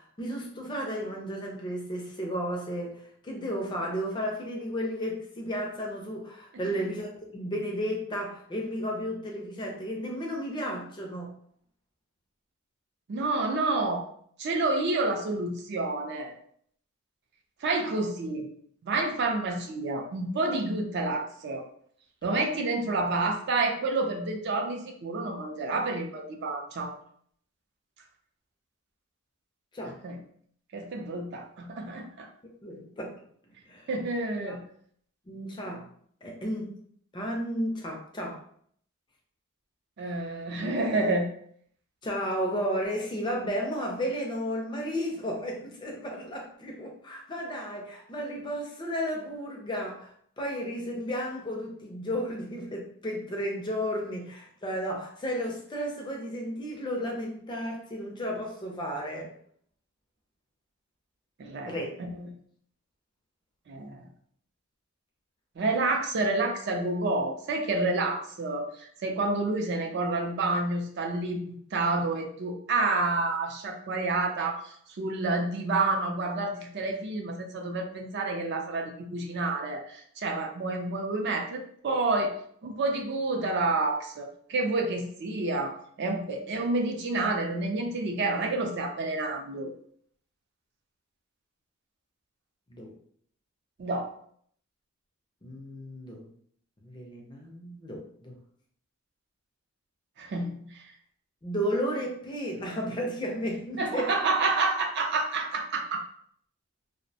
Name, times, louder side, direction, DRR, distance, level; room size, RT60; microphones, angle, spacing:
voice 1, 0.0-11.3 29.7-30.0 32.6-33.2 33.7-33.9 34.5-34.6 35.3-35.9 36.2-36.7 37.1-38.4 40.0-40.4 42.0-59.3 61.7-62.0 92.7-93.0 95.4-96.3 96.8-98.4 101.4-104.1, equal, 20° left, 0 dB, 0.4 m, -33 dB
voice 2, 13.1-14.1 14.4-16.4 17.6-18.5 18.8-21.6 22.2-26.9 30.0-30.2 30.7-32.3 33.9-34.6 40.0-41.3 61.4-62.3 63.7-64.0 65.6-82.3 82.6-89.7 93.8-94.1 100.2-100.9 103.8-106.0, right 2 dB, 50° right, 3 dB, 0.4 m, -29 dB
2.5 x 2.0 x 2.7 m, 0.62 s
head